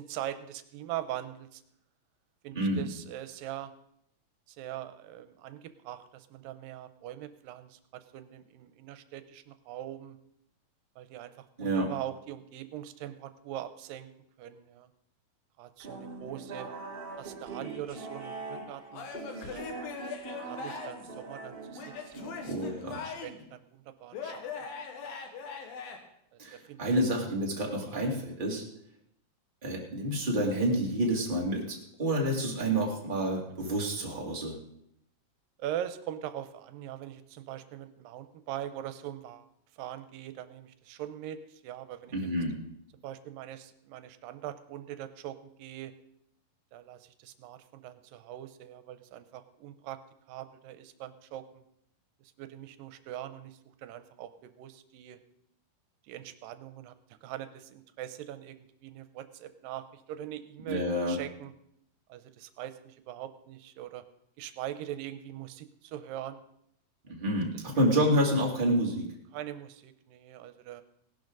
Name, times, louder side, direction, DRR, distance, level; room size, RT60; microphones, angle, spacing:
voice 1, 0.0-1.6 2.4-3.7 4.5-5.6 5.8-10.2 11.0-14.1 14.4-14.9 15.6-16.7 17.2-19.1 19.4-19.7 20.5-22.4 23.0-24.4 26.3-26.8 27.8-28.1 35.6-39.5 39.8-42.2 43.0-45.9 46.7-50.0 50.3-51.6 52.4-55.2 56.1-56.9 57.2-61.5 62.1-64.1 64.4-66.4 67.5-67.9 69.3-70.8, right 12 dB, 90° right, 11 dB, 2.4 m, -42 dB
voice 2, 2.5-2.8 11.6-11.9 22.4-23.0 26.4-28.6 29.6-34.6 42.1-42.6 60.7-61.2 67.1-69.1, right 1 dB, 15° right, -2 dB, 2.3 m, -29 dB
sound 1, 15.8-23.2, right 3 dB, 30° right, 1.0 m, -42 dB
Male speech man speaking / Yell / Laughter, 18.9-21.1 21.7-23.5 24.1-26.0, left 5 dB, 85° left, 3.4 m, -40 dB
17.5 x 11.5 x 3.9 m, 0.73 s
omnidirectional pair, 4.0 m